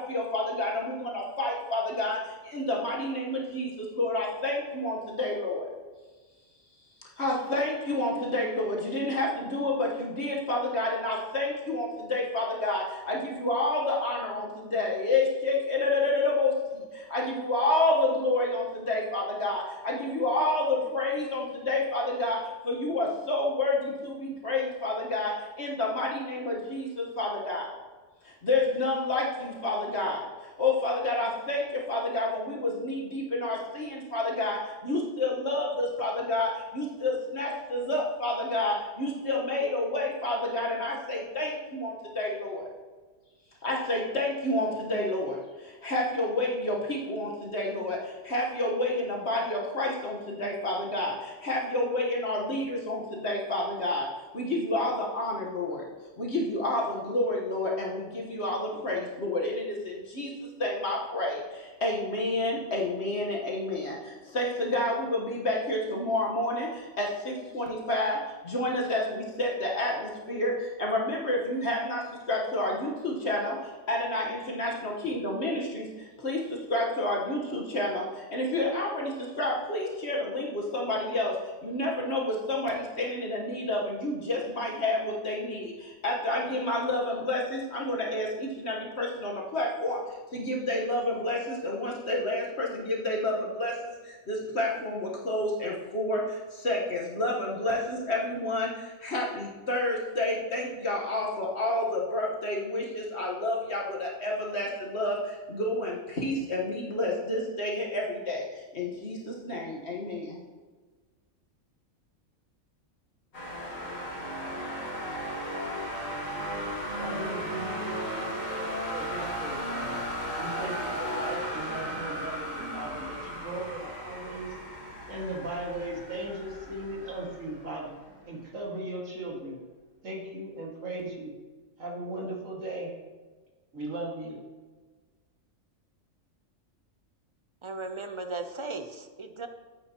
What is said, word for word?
battlefield, Father God, and we're going to fight, Father God, in the mighty name of Jesus, Lord. I thank you on today, Lord. I thank you on today, Lord. You didn't have to do it, but you did, Father God, and I thank you on today, Father God. I give you all the honor on today. I give you all the glory on today, Father God. I give you all the praise on today, Father God, for you are so worthy to be praised, Father God, in the mighty name of Jesus, Father God. There's none like you, Father God. Oh, Father God, I thank you, Father God, when we was knee-deep in our sins, Father God, you still loved us, Father God. You still snatched us up, Father God. You still made a way, Father God, and I say thank you on today, Lord. I say thank you on today, Lord. Have your way in your people on today, Lord. Have your way in the body of Christ on today, Father God. Have your way in our leaders on today, Father God. We give you all the honor, Lord. We give you all the glory, Lord, and we give you all the praise, Lord. And it is in Jesus' name I pray. Amen, amen, and amen. Thanks to God, we will be back here tomorrow morning at six twenty-five. Join us as we set the atmosphere. And remember, if you have not subscribed to our YouTube channel, Adonai International Kingdom Ministries, please subscribe to our YouTube channel. And if you're already subscribed, please share the link with somebody else. You never know what somebody's standing in the need of, and you just might have what they need. After I give my love and blessings, I'm going to ask each and every person on the platform to give their love and blessings. And once that last person give their love and blessings, this platform will close in four seconds. Love and blessings, everyone. Happy Thursday. Thank y'all all for all the birthday wishes. I love y'all with an everlasting love. Go in peace and be blessed this day and every day. In Jesus' name, amen. And cover your children. Thank you and praise you. Have a wonderful day. We love you. And remember that faith, it does.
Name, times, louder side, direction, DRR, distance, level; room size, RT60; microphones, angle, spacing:
voice 1, 0.0-5.7 7.2-27.7 28.2-42.7 43.6-54.1 54.3-55.8 56.2-110.4, left 2 dB, 55° left, -2 dB, 1.6 m, -29 dB
sound 1, 113.3-128.2, equal, 80° left, 3.7 m, -35 dB
voice 2, 116.9-120.0 120.4-124.6 125.1-127.9 128.3-129.6 130.0-131.3 131.8-132.9 133.7-134.4, right 2 dB, 75° right, -2 dB, 2.4 m, -37 dB
voice 3, 137.6-139.5, right 3 dB, 35° right, 7 dB, 0.5 m, -36 dB
12.5 x 8.9 x 2.9 m, 1.4 s
omnidirectional pair, 1.4 m